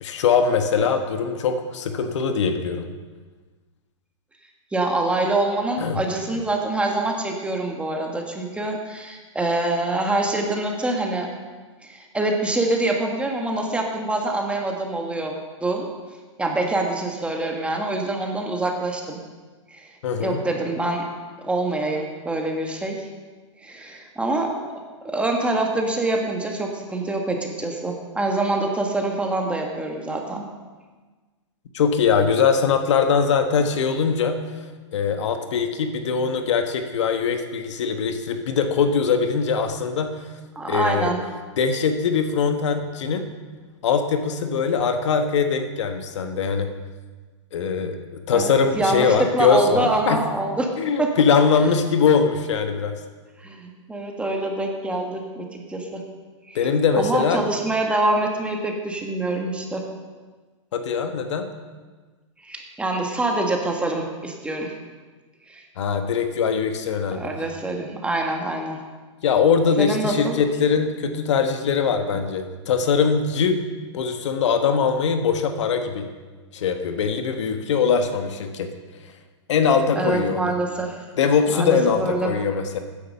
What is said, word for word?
Şu an mesela durum çok sıkıntılı diyebiliyorum. Ya, alaylı olmanın acısını zaten her zaman çekiyorum bu arada. Çünkü, eee, her şeyden öte, hani, evet, bir şeyleri yapabiliyorum ama nasıl yaptığımı bazen anlayamadığım oluyordu. Ya, bekâr için söylüyorum yani. O yüzden ondan uzaklaştım. Hı hı. "Yok," dedim, "ben olmayayım böyle bir şey." Ama ön tarafta bir şey yapınca çok sıkıntı yok açıkçası. Aynı zamanda tasarım falan da yapıyorum zaten. Çok iyi ya. Güzel sanatlardan zaten şey olunca, eee, alt bilgi, bir de onu gerçek U I, U X bilgisiyle birleştirip bir de kod yazabilince aslında, A eee, aynen. dehşetli bir frontend'cinin altyapısı böyle arka arkaya denk gelmiş sende. Yani, eee, Evet, tasarım şeyi var, yanlışlıkla göz oldu var. ama oldu. Planlanmış gibi olmuş yani biraz. Evet, öyle denk geldi açıkçası. Benim de Ama mesela çalışmaya devam etmeyi pek düşünmüyorum işte. Hadi ya, neden? Yani sadece tasarım istiyorum. Ha, direkt U I, U X'e Öyle yönelmek. söyleyeyim. Aynen, aynen. Ya orada da Senin işte nasıl? şirketlerin kötü tercihleri var bence. Tasarımcı pozisyonda adam almayı boşa para gibi şey yapıyor. Belli bir büyüklüğe ulaşmamış şirket. En alta Evet, koyuyor onu. maalesef. DevOps'u da en Maalesef alta öyle. koyuyor mesela.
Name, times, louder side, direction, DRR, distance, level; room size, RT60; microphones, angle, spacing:
voice 1, 0.0-2.9 5.8-6.0 20.0-20.4 31.7-34.6 34.9-40.3 40.7-41.1 41.6-43.3 43.8-46.7 47.5-50.2 50.8-53.0 56.5-57.4 60.7-61.5 65.8-67.3 69.2-73.6 73.9-76.1 76.5-78.7 79.5-80.5 81.1-82.8, left 6 dB, 70° left, 7 dB, 1.4 m, -22 dB
voice 2, 4.7-11.3 11.8-15.3 15.6-15.9 16.4-19.2 19.7-19.9 20.2-21.0 21.4-23.1 23.6-24.8 25.0-30.5 40.6-41.2 48.3-50.7 51.0-51.1 53.4-56.0 56.5-56.7 56.9-59.8 62.4-64.8 65.5-65.6 67.1-68.8 69.8-70.4 80.0-81.0 81.5-82.3, right 2 dB, 5° right, 1 dB, 1.8 m, -25 dB
14.5 x 9.9 x 5.5 m, 1.4 s
hypercardioid pair, 130°, 16 cm